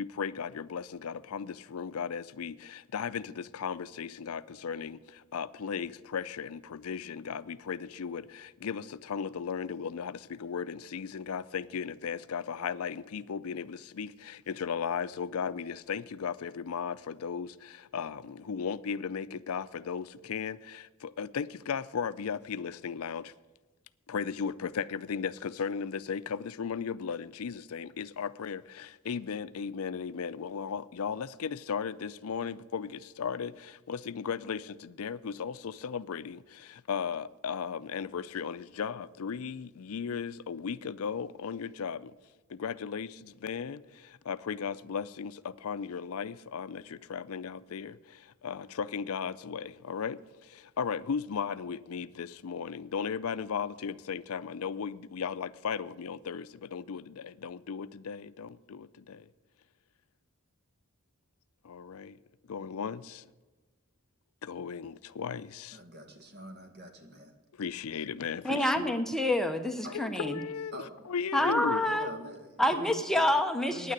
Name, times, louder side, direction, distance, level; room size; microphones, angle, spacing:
voice 1, 0.0-23.3 24.1-42.1 42.5-59.3 61.6-62.2 62.4-63.2 64.4-65.8 67.5-69.0 69.9-71.8, left 6 dB, 70° left, 0.5 m, -36 dB
voice 2, 65.7-67.3 69.8-70.0 70.7-71.1 71.3-73.0 73.7-73.9, equal, 50° right, 1.8 m, -44 dB
voice 3, 68.4-70.4 71.3-72.1 72.6-73.9, left 1 dB, ahead, 0.7 m, -27 dB
9.7 x 9.2 x 9.6 m
head